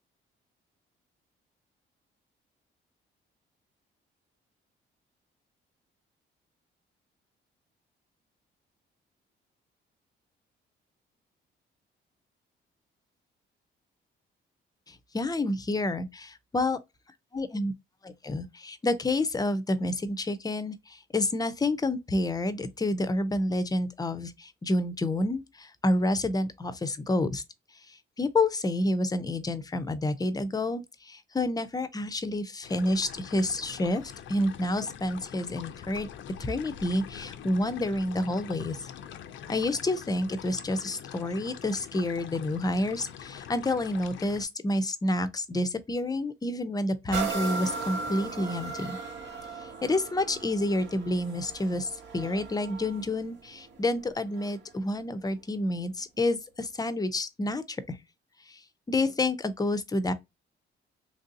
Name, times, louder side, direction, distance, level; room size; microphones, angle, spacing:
voice 1, 14.9-16.8 17.3-17.7 18.0-27.4 27.9-34.0 34.3-36.1 36.4-38.9 39.5-49.0 49.8-58.0 58.5-58.6 58.9-60.1, left 2 dB, 20° left, 0.5 m, -29 dB
reef-emptying-water, 32.6-44.4, left 9 dB, 75° left, 0.5 m, -44 dB
sound 1, 47.1-54.7 55.3-55.4, right 4 dB, 65° right, 1.0 m, -37 dB
3.2 x 2.7 x 2.5 m
cardioid pair, 90°, 20 cm